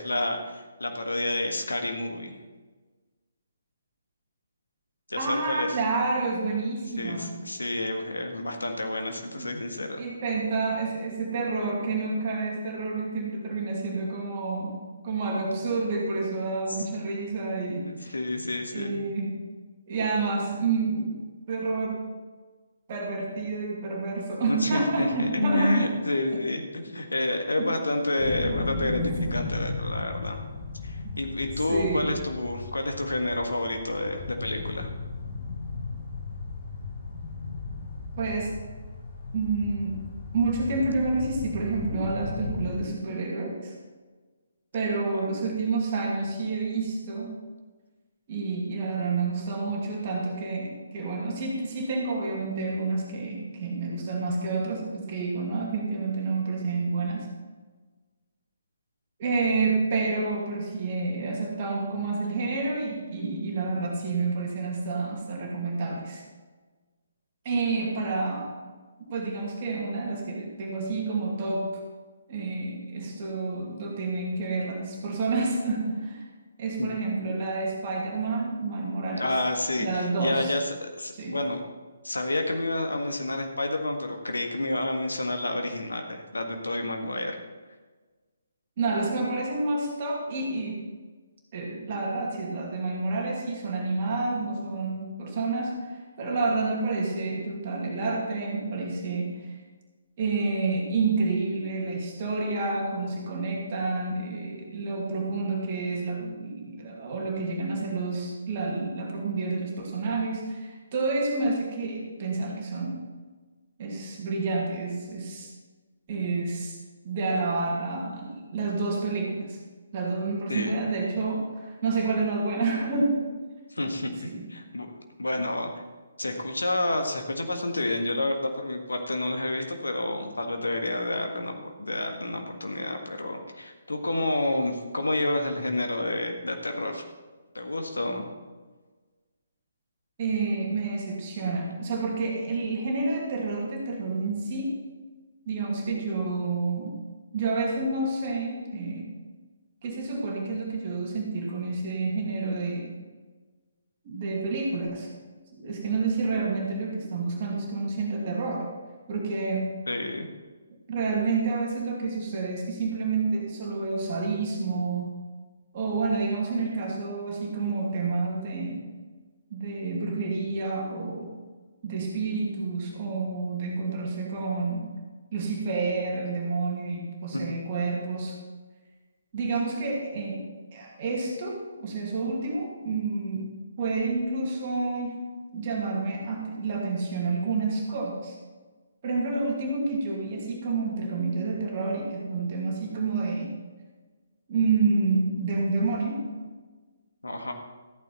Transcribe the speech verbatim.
la, la parodia de Scary Movie. ¿Ya sabes cuál Ah, es? claro, es Sí, es- buenísima. sí, es, es bastante buena, si te soy sincero. Intenta ese, ese terror que nunca es terror y siempre termina siendo como, como algo absurdo y por eso da mucha risa y, Sí, sí, sí. y, y además mm, terror pervertido y perverso. Sí, sí, sí. Eh, es bastante, es bastante gratificante verlo, la verdad. ¿Y, y tú, cuál Sí. es tu, cuál es tu género favorito de, de película? Pues mm, mucho tiempo yo me resistí, por ejemplo, a las películas de superhéroes, pero los últimos años sí he visto y, y la verdad me ha gustado mucho, tanto que, que bueno, sí, sí tengo obviamente algunas que, que me gustan más que otras, otras que digo, no, definitivamente no me parecen buenas. Eh, pero, pero sí he, he aceptado un poco más el género y, y, y la verdad sí me parecen hasta, hasta recomendables. Eh, para, pues digamos que una de las que tengo así como top, eh, esto lo tienen que ver las personas, es por Mm. ejemplo la de Spider-Man, Miles Morales, Ah, sí, las ya, ya, dos, sa- s- sí. bueno, sabía que me iba a mencionar Spider-Man, pero creí que me iban a mencionar las originales, las de Tobey Maguire. No, las que me parecen más top y, y eh, la verdad, sí, las de Miles Morales sí son animadas, no son personas, pero la verdad me parece brutal el arte, me parece eh, increíble la historia, cómo se conectan, eh, lo profundo que es la, la- o lo que llegan a ser los, la, la profundidad de los personajes. Todo eso me hace que pensar que son, es brillante, es, es, es de alabar la- las dos películas. Las dos me parecen Sí. buenas, de hecho, no sé cuál es más buena. Sí. Bu- Bueno, se escucha, se escucha bastante bien. Yo la verdad por mi parte no las he visto, pero tal vez debería de darle una, op- de darle una oportunidad. Pero ¿tú cómo, cómo llevas el género de, de terror? ¿Te gusta o no? Eh, me decepciona, o sea, porque el género de terror, de terror en sí, digamos que yo, yo a veces no sé eh, qué se supone que es lo que yo debo sentir con ese género de, de películas. Es que no sé si realmente lo que están buscando es que uno sienta terror, porque Sí, realmente a veces lo que sucede es que simplemente solo veo sadismo, o bueno, digamos en el caso así como temas de, de brujería o de espíritus o de encontrarse con Lucifer, el demonio y posee cuerpos. Digamos que eh, esto, o sea, eso último, mm, puede incluso llamarme ate- la atención algunas cosas. Por ejemplo, lo último que yo vi así como entre comillas de terror y que fue un tema así como de, mm, de un demonio, ajá.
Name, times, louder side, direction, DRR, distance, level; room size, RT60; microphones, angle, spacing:
voice 1, 0.0-2.3 5.1-5.8 7.0-10.0 17.9-19.0 24.5-30.4 30.8-34.9 76.8-76.9 79.2-81.6 82.0-87.4 120.5-120.7 123.7-124.9 125.2-125.7 126.2-137.0 137.5-138.3 159.9-160.3 177.3-177.5 197.2-197.5, left 2 dB, 70° left, 4 dB, 1.8 m, -29 dB
voice 2, 5.2-7.4 9.4-9.5 10.0-17.9 18.7-19.4 19.9-21.2 21.5-22.0 22.9-26.0 27.6-27.7 31.0-31.1 31.7-32.2 38.2-38.5 39.3-40.1 40.3-43.7 44.7-47.3 48.3-57.3 59.2-66.2 67.4-68.5 69.0-71.7 72.3-76.2 76.6-79.3 79.8-80.5 81.1-81.4 88.8-90.9 91.5-99.5 100.2-113.0 113.8-115.5 116.1-116.8 117.0-119.6 119.9-123.3 124.2-124.4 140.2-144.8 145.5-147.0 147.3-149.1 149.8-153.0 154.0-155.1 155.5-158.7 159.1-159.7 160.9-165.1 165.7-168.9 169.5-171.3 171.8-175.0 175.3-178.3 179.3-185.2 185.5-188.3 189.0-193.6 194.5-196.3, right 3 dB, 35° right, -1 dB, 2.5 m, -29 dB
sound 1, 28.2-42.8, left 3 dB, 35° left, 3.4 m, -35 dB
13.5 x 9.0 x 4.3 m, 1.3 s
figure-of-eight pair, 140°, 0 cm